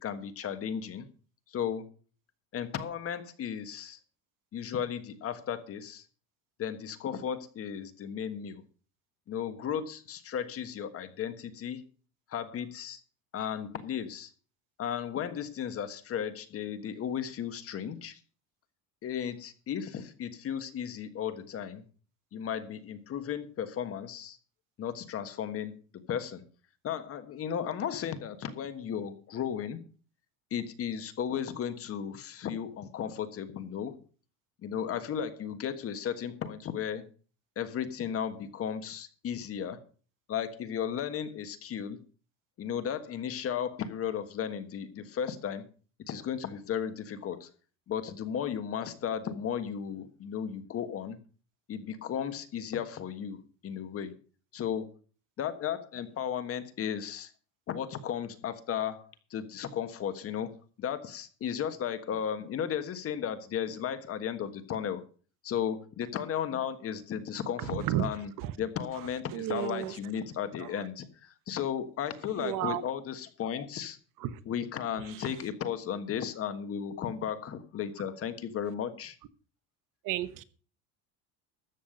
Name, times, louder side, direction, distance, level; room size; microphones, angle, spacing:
voice 1, 0.0-1.1 1.5-1.8 2.5-4.0 4.5-6.0 6.6-8.6 9.3-11.8 12.3-13.0 13.3-14.3 14.8-18.2 19.0-21.8 22.3-24.4 24.8-25.7 26.1-26.4 26.8-29.8 30.5-34.0 34.6-37.0 37.6-39.8 40.3-42.0 42.6-45.6 46.1-47.5 47.9-51.2 51.7-54.1 54.5-54.8 55.4-57.3 57.7-60.5 60.8-65.0 65.4-68.3 68.6-74.0 74.5-79.2, left 8 dB, 35° left, 1.4 m, -35 dB
voice 2, 67.6-68.1 68.4-68.5 68.9-70.0 70.6-70.9 72.4-72.8 74.2-74.4 75.0-75.3 80.0-80.4, right 13 dB, 55° right, 1.0 m, -33 dB
13.5 x 8.5 x 5.1 m
cardioid pair, 155°, 40 cm